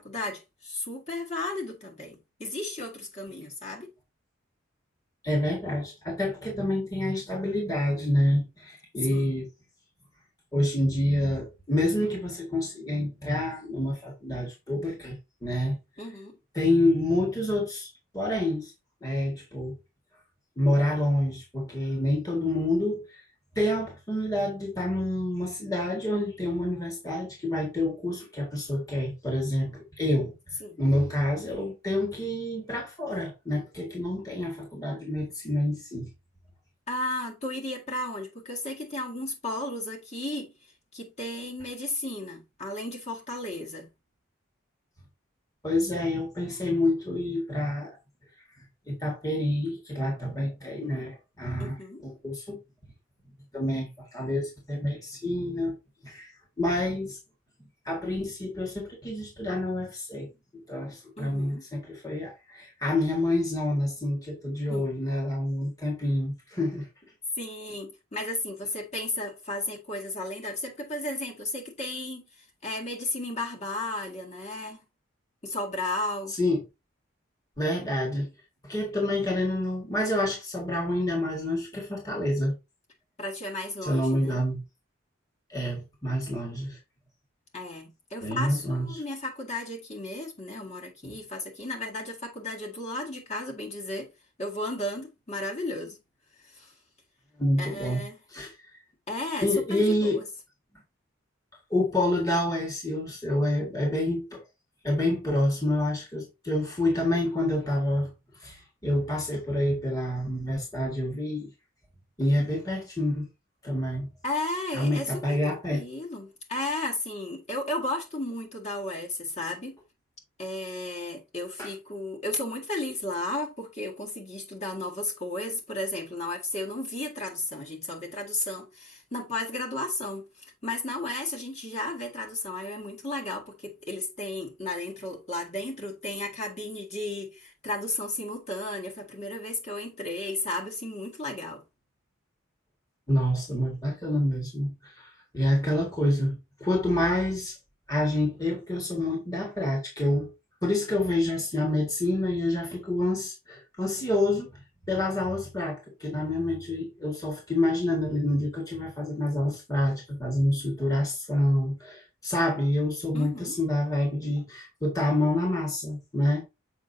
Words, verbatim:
faculdade, super válido também. Existem outros caminhos, sabe? É verdade. Até porque também tem a estabilidade, né? Sim. E hoje em dia, mesmo que você consiga entrar numa faculdade pública, né? Uhum. Tem muitos outros poréns, né? Tipo, morar longe, porque nem todo mundo tem a oportunidade de estar numa cidade onde tem uma universidade que vai ter o curso que a pessoa quer. Por exemplo, eu, Sim. no meu caso, eu tenho que ir para fora, né? Porque aqui não tem a faculdade de medicina em si. Ah, tu iria pra onde? Porque eu sei que tem alguns polos aqui que tem medicina, além de Fortaleza. Pois é, eu pensei muito em ir para Itaperi, que lá também tem, né? A, Uhum. o curso também em Fortaleza, que tem medicina. Mas, a princípio, eu sempre quis estudar na U F C. Então, assim, pra mim, Uhum. sempre foi a, a minha mãezona, assim, que eu tô de olho nela há um tempinho. Sim, mas assim, você pensa fazer coisas além da U F C? Porque, por exemplo, eu sei que tem é, medicina em Barbalha, né? Em Sobral. Sim, verdade. Porque também querendo. ou não- Mas eu acho que Sobral ainda é mais longe do que Fortaleza, Pra ti é mais se eu não longe, me né? engano. É mais longe, É, eu bem mais faço longe. minha faculdade aqui mesmo, né? Eu moro aqui, faço aqui. Na verdade, a faculdade é do lado de casa, bem dizer. Eu vou andando, maravilhoso. Muito bom. É, é, E, super de e boas. o polo da U S, o seu, é, é bem, é bem próximo. Eu acho que eu, que eu fui também quando eu tava. Eu passei por aí pela universidade, eu vi, e é bem pertinho também. É, é Realmente dá pra super ir a pé. tranquilo. É, assim, eu, eu gosto muito da U S, sabe? É, eu fico, eu sou muito feliz lá porque eu consegui estudar novas coisas. Por exemplo, na U F C eu não via tradução, a gente só vê tradução na pós-graduação. Mas na U S a gente já vê tradução. Aí é muito legal porque eles têm lá dentro, lá dentro tem a cabine de tradução simultânea. Foi a primeira vez que eu entrei, sabe? Assim, muito legal. Nossa, muito bacana mesmo. E é aquela coisa, quanto mais a gente, eu porque eu sou muito da prática, eu, por isso que eu vejo assim a medicina e eu já fico ans- ansioso pelas aulas práticas, porque na minha mente eu só fico imaginando ali no dia que eu estiver fazendo as aulas práticas, fazendo estruturação, sabe? Eu sou muito Uhum. assim da vibe de botar a mão na massa, né?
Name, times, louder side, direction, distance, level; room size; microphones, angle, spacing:
voice 1, 0.0-3.9 9.1-9.3 16.0-16.3 30.6-30.8 36.9-40.5 40.9-43.9 51.6-52.0 61.2-61.6 64.7-64.9 67.4-74.8 75.4-76.4 83.2-84.5 87.5-94.1 94.4-96.0 96.4-96.7 97.6-98.2 99.1-100.3 114.2-119.7 120.4-141.6 163.1-163.6, left 2 dB, 35° left, 1.9 m, -34 dB
voice 2, 5.2-9.5 10.5-15.2 15.4-15.8 16.5-17.9 18.1-18.7 19.0-19.8 20.6-23.1 23.6-30.3 30.8-36.1 45.6-48.0 48.9-51.8 52.0-52.6 53.5-55.8 56.0-56.3 56.6-57.2 57.9-60.3 60.5-66.9 76.4-76.6 77.6-78.3 78.6-82.6 83.9-84.6 85.5-86.8 88.2-89.0 91.0-91.1 97.4-98.0 98.3-98.5 99.4-100.2 101.7-104.4 104.8-108.1 108.4-111.5 112.2-113.3 113.6-114.1 114.7-115.8 121.6-121.7 143.1-145.1 145.3-147.5 147.9-150.3 150.6-154.5 154.9-166.4, left 1 dB, 20° left, 1.7 m, -27 dB
7.1 x 5.5 x 2.7 m
head